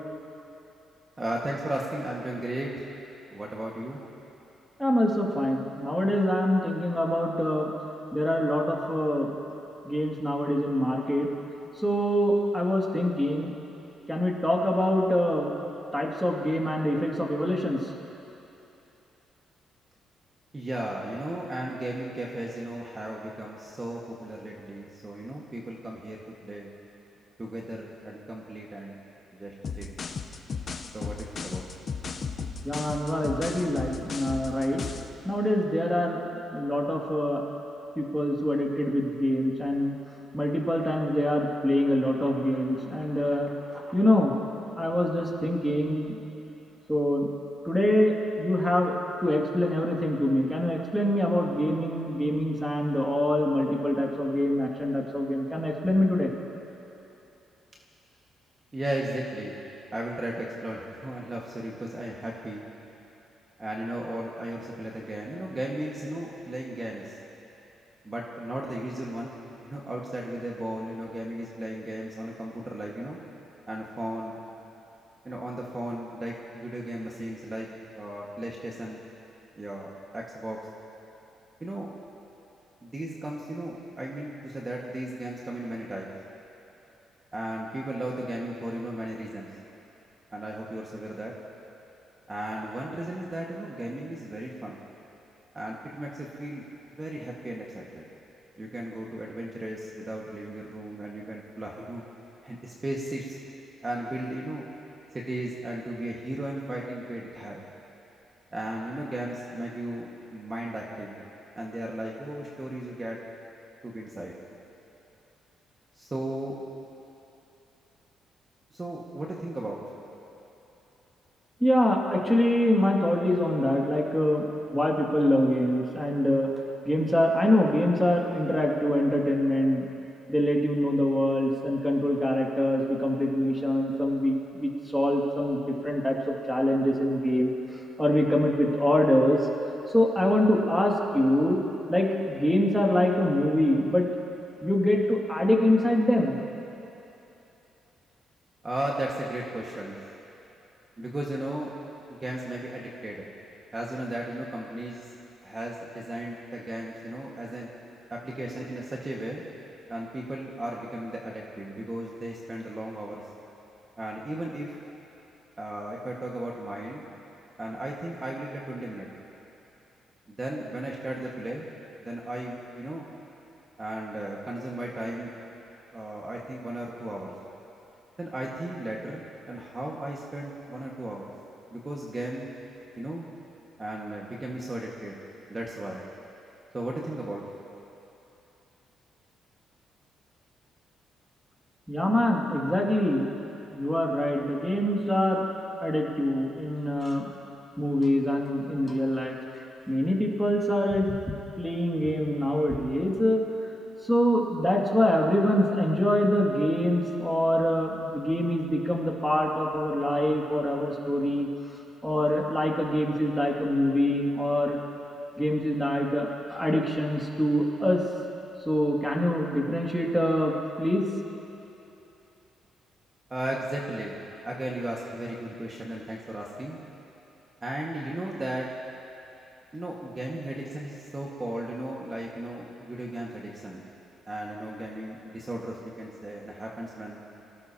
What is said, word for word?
Uh, thanks for asking. I'm doing great. What about you? I'm also fine. Nowadays, I'm thinking about uh, there are a lot of uh, games nowadays in market. So I was thinking, can we talk about uh, types of game and the effects of evolutions? Yeah, you know, and gaming cafes, you know, have become so popular lately. So, you know, people come here to play together and complete and just chill. So, what do you think about it? Yeah, you are exactly like, uh, right. Nowadays, there are a lot of uh, people who are addicted with games, and multiple times they are playing a lot of games. And uh, you know, I was just thinking. So today you have to explain everything to me. Can you explain me about gaming, gamings, and all multiple types of game, action types of game? Can you explain me today? Yeah, exactly. I will try to explore. I love story because I'm happy. And, you know, or I also play the game. You know, game means, you know, playing games, but not the usual one. You know, outside with a ball, you know, gaming is playing games on a computer, like, you know, and phone, you know, on the phone, like video game machines like uh, PlayStation, yeah, Xbox. You know, these comes, you know, I mean to say that these games come in many types, and people love the gaming for, you know, many reasons, and I hope you also aware that. And one reason is that, you know, gaming is very fun, and it makes you feel very happy and excited. You can go to adventures without leaving your room, and you can fly, you know, in spaceships and build, you know, cities, and to be a hero and fighting great guy. And, you know, games make you mind active, and they are like, oh, stories you get to be inside. So, so what do you think about? Yeah, actually, my thought is on that, like uh, why people love games, and uh, games are. I know games are interactive entertainment. They let you know the worlds and control characters. We complete missions. Some we we solve some different types of challenges in game, or we commit with orders. So I want to ask you, like games are like a movie, but you get to addict inside them. Ah, that's a great question. Because, you know, games may be addicted, as you know that, you know, companies has designed the games, you know, as an application in a such a way, and people are becoming the addicted because they spend the long hours. And even if uh, if I talk about mine, and I think I will play twenty minutes, then when I start the play, then I, you know, and uh, consume my time, uh, I think one or two hours. Then I think later and how I spend one or two hours, because game, you know, and uh, became so addicted. That's why. So what do you think about? Yeah, man, exactly. You are right. The games are addictive in uh, movies and in real life. Many people are playing game nowadays, uh, so that's why everyone's enjoy the games, or uh, the game is become the part of our life or our story, or like a games is like a movie, or games is like uh, addictions to us. So can you differentiate, uh, please? Uh, exactly. Again, you asked a very good question, and thanks for asking. And you know that, you know, gaming addiction is so called, you know, like, you know, video games addiction, and, you know, gaming disorders, we can say, that happens when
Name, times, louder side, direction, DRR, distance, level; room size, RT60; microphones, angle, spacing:
voice 1, 1.2-2.7 3.3-4.0 20.5-26.7 27.4-28.9 29.3-29.9 30.9-31.7 58.7-59.6 59.9-62.6 63.6-67.2 68.0-69.3 69.6-73.2 73.7-74.4 75.3-77.7 78.0-79.0 79.6-80.6 81.6-81.9 82.8-86.1 87.3-89.5 90.3-91.3 92.3-94.8 95.5-98.1 98.6-102.0 102.4-103.4 103.8-104.6 105.1-107.6 108.5-111.2 111.5-113.2 113.8-114.4 116.0-116.6 118.7-119.8 148.6-150.0 151.0-151.7 152.1-153.2 153.7-155.1 155.4-157.7 158.1-159.4 159.9-163.2 164.0-164.7 165.6-167.0 167.6-169.1 170.3-171.7 172.0-173.1 173.8-175.3 175.9-177.3 178.2-181.2 181.7-182.5 183.0-183.2 183.8-185.2 185.5-186.0 186.7-187.4 223.3-224.2 224.4-226.8 227.6-228.7 229.7-233.8 234.3-237.2, right 1 dB, 25° right, -3 dB, 1.7 m, -35 dB
voice 2, 4.8-7.7 8.1-9.3 9.8-11.3 11.8-13.5 14.1-15.5 15.9-17.9 32.6-34.8 35.2-37.4 38.0-39.9 40.3-44.3 44.8-46.2 46.9-47.3 47.6-56.3 121.6-124.4 124.7-126.5 126.8-129.9 130.3-137.5 138.0-139.4 139.9-141.6 141.9-144.1 144.6-146.4 191.9-193.4 193.7-195.5 195.8-197.3 197.8-199.4 199.9-201.1 201.6-203.4 204.0-211.5 212.0-214.8 215.4-218.0 218.7-221.0, left 1 dB, ahead, -2 dB, 2.4 m, -25 dB
sound 1, 29.6-35.1, left 5 dB, 50° left, 0.9 m, -35 dB
25.0 x 17.5 x 2.9 m, 2.9 s
cardioid pair, 90°, 0 cm